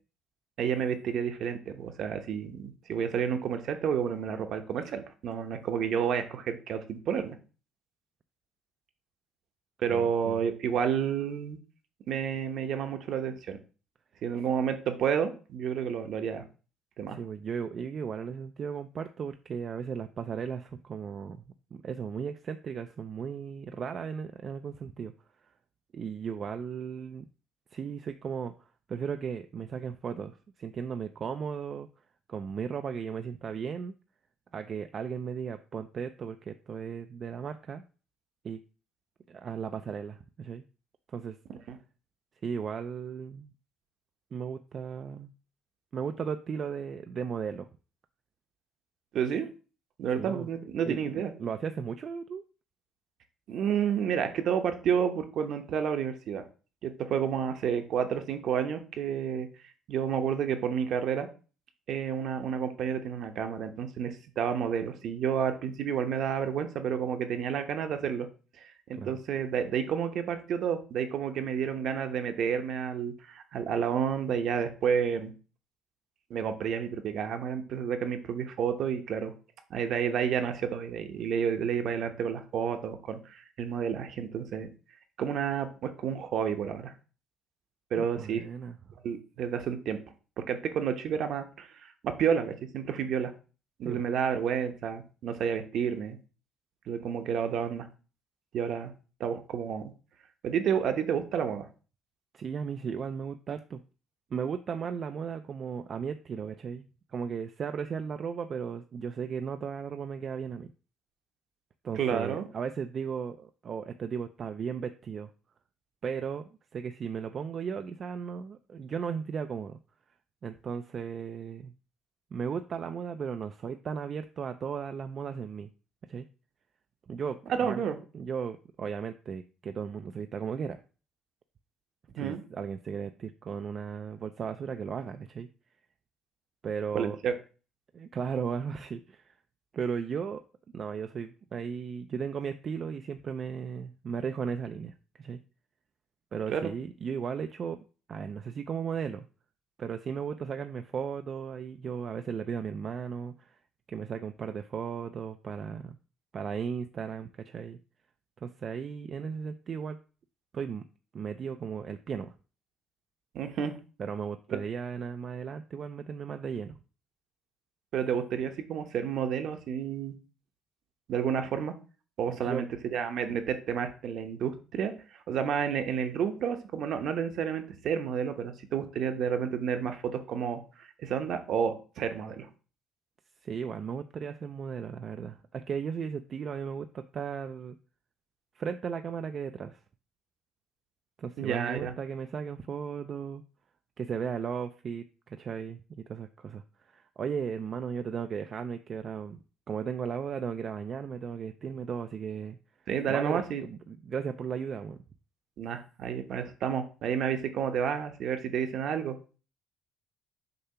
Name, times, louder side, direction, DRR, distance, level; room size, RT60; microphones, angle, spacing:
voice 1, 0.6-7.4 9.8-11.6 12.1-13.6 14.2-16.4 17.0-17.2 41.7-41.8 49.1-49.5 50.0-51.3 53.5-56.4 56.8-59.5 59.9-61.3 61.9-68.3 68.6-75.3 76.3-79.3 79.7-84.7 85.2-86.9 87.9-88.4 89.0-90.0 90.4-93.3 93.8-96.2 96.9-97.9 98.5-98.9 99.2-99.9 100.4-101.7 111.9-112.5 127.6-128.0 132.2-132.4 136.9-137.3 146.5-146.7 163.3-163.7 164.5-164.6 167.9-170.2 171.1-171.7 172.2-174.9 175.3-182.5 191.4-191.9 202.9-203.6 205.6-209.2, right 7 dB, 55° right, 7 dB, 0.9 m, -30 dB
voice 2, 9.9-10.4 17.1-21.4 21.7-25.1 25.9-27.3 27.7-31.9 32.3-33.9 34.5-37.8 38.4-38.6 39.3-40.6 41.1-41.4 42.4-43.5 44.3-45.3 45.9-47.7 50.2-50.5 50.8-52.4 68.9-69.1 88.0-88.8 93.8-94.1 102.3-103.8 104.3-106.9 107.1-110.7 111.8-115.3 116.0-119.8 120.4-121.7 122.3-125.7 126.1-126.3 127.1-127.8 128.1-130.8 132.1-135.5 136.6-137.2 137.9-139.3 139.7-140.4 140.7-145.4 146.3-149.2 149.8-153.6 153.9-156.0 156.3-157.8 158.4-160.0 160.5-160.8 161.1-162.3 164.0-166.8 172.3-172.6 183.4-187.8 188.5-189.8 191.2-193.4 194.0-195.0 195.3-202.6 203.1-205.0, right 6 dB, 40° right, 8 dB, 0.4 m, -36 dB
6.7 x 2.8 x 5.6 m, 0.35 s
cardioid pair, 145°, 0 cm